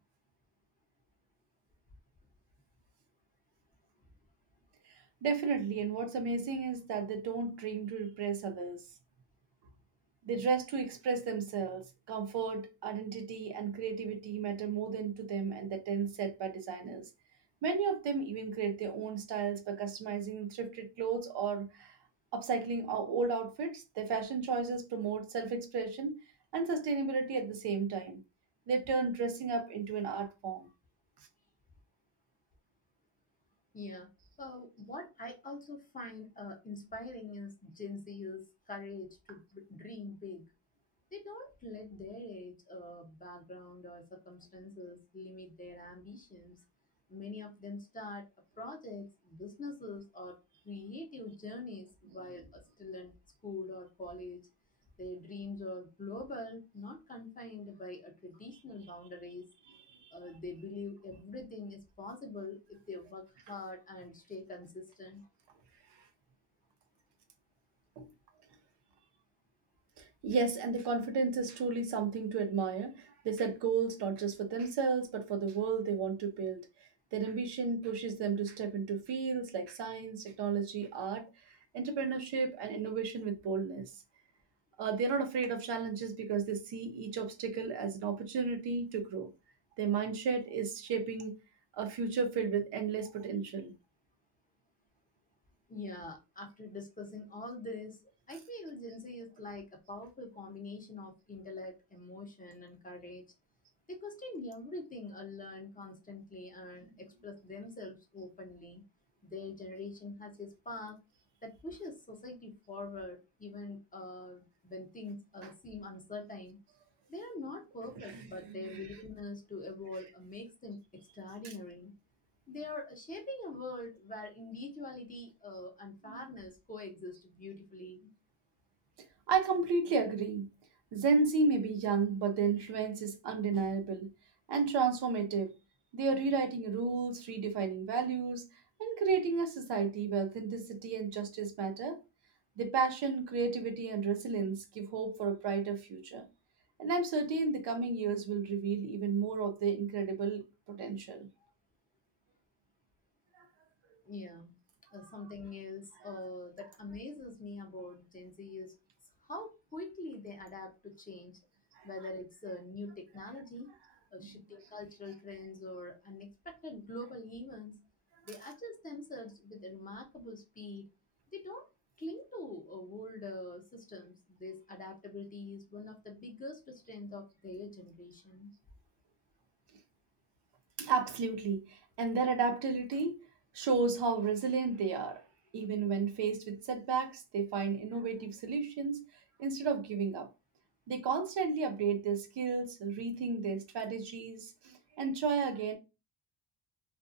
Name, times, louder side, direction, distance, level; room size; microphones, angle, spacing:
voice 1, 5.2-8.8 10.2-17.0 17.6-22.0 22.3-26.2 26.5-28.2 28.7-30.7 59.9-60.1 68.0-68.1 70.0-76.6 77.1-81.3 81.7-83.9 84.8-89.3 89.8-91.4 91.7-93.7 118.0-118.3 118.6-118.8 126.1-126.2 129.3-130.5 130.9-134.1 134.5-135.5 135.9-138.4 138.8-142.0 142.6-146.3 146.8-150.4 150.7-151.3 153.4-153.5 161.8-161.9 180.8-183.1 183.5-185.2 185.5-189.0 189.4-190.3 190.9-195.8, right 5 dB, 65° right, 0.8 m, -33 dB
voice 2, 33.7-34.1 34.4-40.4 41.1-46.6 47.1-48.3 48.6-50.3 50.6-53.1 53.4-54.4 55.0-59.5 60.1-65.2 95.7-98.0 98.3-103.2 103.9-108.8 109.2-111.0 111.4-116.6 117.1-120.8 121.1-121.9 122.5-128.0 154.0-154.6 154.9-158.7 159.2-161.4 161.8-163.7 164.1-167.8 168.2-170.9 171.3-171.7 172.0-178.5, left 2 dB, 20° left, 0.8 m, -45 dB
2.5 x 2.3 x 2.6 m
cardioid pair, 100°, 43 cm